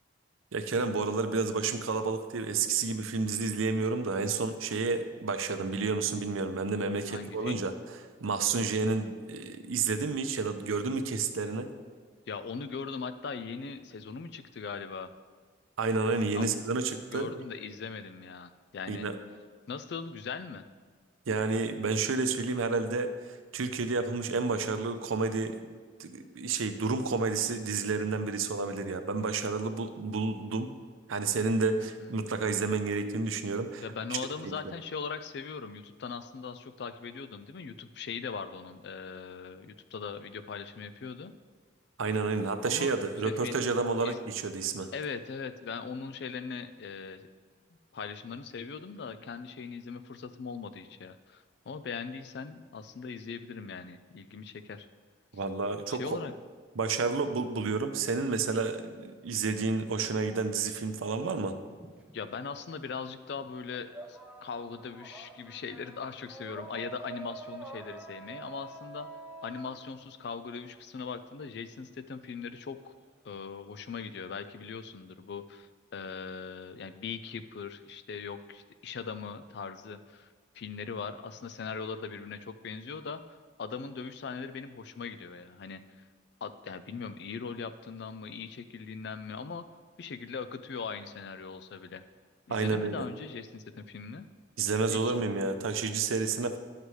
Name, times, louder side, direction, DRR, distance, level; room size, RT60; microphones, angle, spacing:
voice 1, 0.5-7.7 8.2-11.7 15.8-17.3 18.9-19.2 21.3-30.7 31.1-33.8 34.1-34.2 34.4-34.5 42.0-44.9 55.3-56.2 56.8-61.6 92.5-93.0 94.6-96.6, right 4 dB, 90° right, 9 dB, 0.6 m, -30 dB
voice 2, 7.1-7.6 12.3-15.1 16.3-16.6 17.1-19.1 19.7-20.7 31.8-32.1 33.8-41.3 42.6-42.9 43.2-43.6 44.0-44.2 44.9-47.3 47.9-54.9 55.9-56.3 62.1-69.1 69.4-72.9 73.2-80.3 80.5-85.8 86.4-89.6 90.0-92.0 92.5-94.3 94.9-95.2, left 5 dB, 55° left, 11 dB, 0.4 m, -40 dB
sound 1, 61.7-62.9 63.3-71.0, right 3 dB, 5° right, 0.5 m, -47 dB
11.0 x 6.6 x 3.2 m, 1.5 s
head